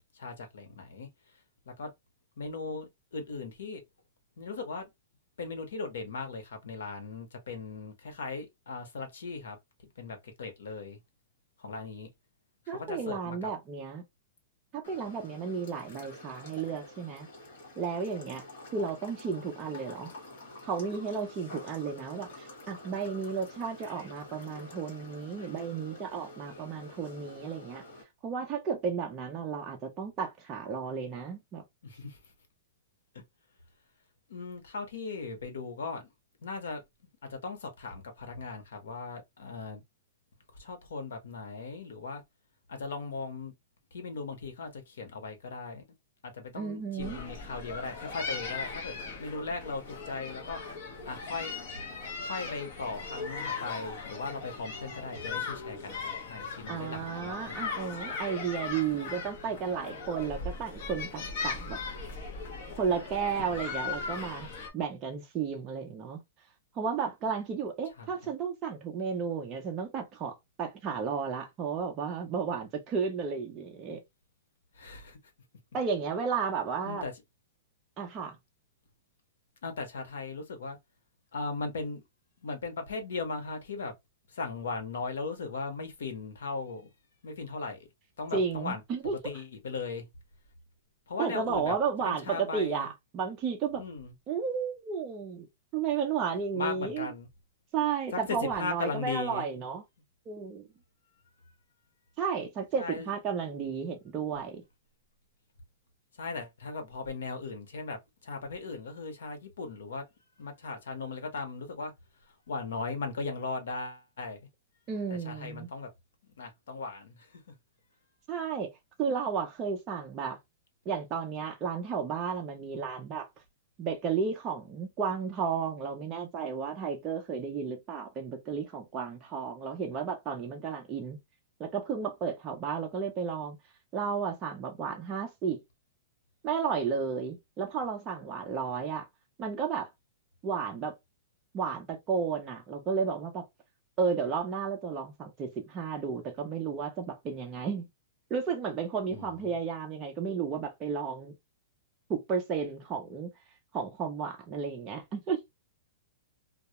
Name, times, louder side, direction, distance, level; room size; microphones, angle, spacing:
voice 1, 0.1-1.1 1.7-1.9 2.4-3.8 4.4-4.9 5.4-9.6 10.0-11.0 11.6-12.1 12.7-13.5 31.8-32.2 34.3-36.0 36.4-36.8 37.2-39.8 40.5-42.2 42.7-43.5 43.9-45.8 46.2-50.6 51.0-51.6 52.2-57.7 68.0-68.3 74.7-75.2 76.8-77.1 79.6-80.8 81.3-82.0 82.4-83.9 84.3-86.9 87.2-87.9 88.2-88.8 89.2-90.1 91.1-92.9 93.8-94.1 96.5-97.3 98.1-99.5 102.8-103.1 106.2-110.0 110.4-111.9 112.5-114.5 115.1-115.9 116.4-117.4 149.1-149.5, left 4 dB, 90° left, 0.9 m, -38 dB
voice 2, 12.7-14.0 14.7-17.3 17.8-18.4 18.7-20.1 20.6-27.8 28.2-31.6 46.5-47.2 56.7-61.8 62.8-64.5 64.7-66.2 66.7-74.0 75.7-77.0 78.0-78.4 88.3-89.1 91.2-93.8 94.3-95.5 95.7-97.1 97.7-99.8 100.3-100.7 102.2-104.6 114.9-115.7 118.3-118.7 119.0-120.4 120.9-123.3 123.8-131.2 131.6-133.6 133.9-135.6 136.4-139.1 139.4-139.9 140.4-140.9 141.5-143.5 144.0-147.9 148.3-151.3 152.1-153.3 153.7-155.4, right 6 dB, 20° right, 0.4 m, -33 dB
sound 1, 14.8-28.0, left 1 dB, 55° left, 1.1 m, -48 dB
sound 2, 47.0-64.7, left 4 dB, 40° left, 0.7 m, -38 dB
2.2 x 2.1 x 2.8 m
hypercardioid pair, 175°, 0 cm